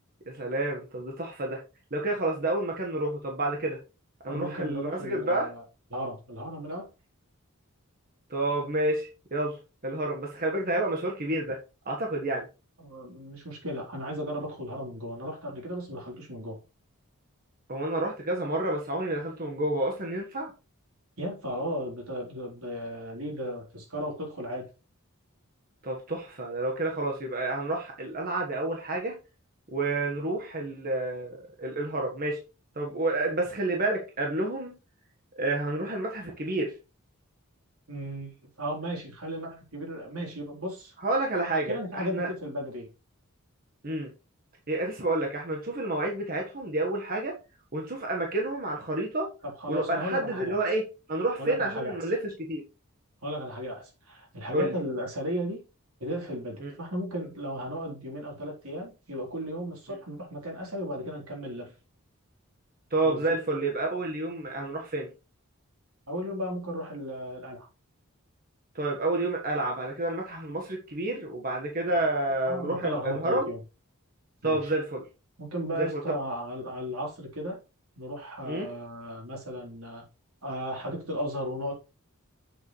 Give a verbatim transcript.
يا سلام، طب ده تحفة ده. لو كده خلاص ده أول مكان نروحه. طب بعد كده هنروح ممكن نروح المسجد بقى. ال- الهرم الهرم الأول. طب ماشي، يلا الهرم. بس خلي بالك ده هيبقى مشوار كبير ده أعتقد يعني. آه، مش مشكلة، أنا عايز أجرب أدخل الهرم من جوه. أنا رحت قبل كده بس ما دخلتوش من جوه. هو أنا رحت كذا مرة بس عمري ما دخلته من جوه. هو أصلا ينفع؟ ينفع، أه بت... بت... ب... ليه ده تذكرة وتدخل عادي. طب تحفة. لو كده خلاص يبقى هنروح القلعة دي أول حاجة، ونروح ال ال- الهرم ماشي. طب و- بس خلي بالك قبلهم آه، هنروح المتحف الكبير. أمم، أه ماشي، خلي المتحف الكبير ماشي. بص، هقول لك على كده حاجة الحاجات دي احنا. تقفل بدري. امم يعني لسه بقول لك احنا نشوف المواعيد بتاعتهم دي أول حاجة، ونشوف أماكنهم على الخريطة، طب خلاص، ونبقى أنا هقول لك نحدد على اللي هو حاجة أحسن. إيه هنروح هقول لك فين على عشان حاجة ما أحسن نلفش كتير. هقول لك على حاجة أحسن. قول الحاجات لي. الأثرية دي بتقفل بدري، مم. فإحنا ممكن لو هنقعد يومين أو ثلاث أيام يبقى كل يوم الصبح نروح مكان أثري وبعد كده نكمل لف. طب زي بالظبط. الفل. يبقى أول يوم هنروح فين؟ أول يوم بقى ممكن نروح ال- القلعة. طيب أول يوم القلعة، بعد كده المتحف المصري الكبير، وبعد كده اه نروح ممكن ال- اخد تالت الهرم. يوم. طب زي ماشي. الفل. ممكن بقى زي الفل. يسطا طب. على على العصر كده نروح مم. آه، مثلا آه، حديقة الأزهر ونقعد.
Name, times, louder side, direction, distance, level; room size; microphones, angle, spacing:
voice 1, 0.3-1.6 1.9-3.8 4.2-5.5 8.3-11.6 11.8-12.5 17.7-20.5 25.8-29.1 29.7-32.4 32.7-34.7 35.4-36.7 41.0-42.3 43.8-44.1 44.7-47.3 47.7-49.3 49.7-50.8 51.1-52.6 54.5-54.8 56.6-56.7 62.9-65.1 68.7-73.5 74.4-75.0 75.8-75.9 78.4-78.7, right 2 dB, 40° right, 1.5 m, -29 dB
voice 2, 4.3-5.6 5.9-6.9 12.8-16.6 21.2-24.7 37.9-40.9 41.7-42.9 49.4-50.6 51.4-52.0 53.2-55.6 56.0-61.7 63.0-63.3 66.1-67.7 72.4-73.6 74.4-74.7 75.4-77.6 78.0-80.0 80.4-81.7, equal, 80° right, 4.0 m, -35 dB
7.9 x 7.0 x 3.2 m
head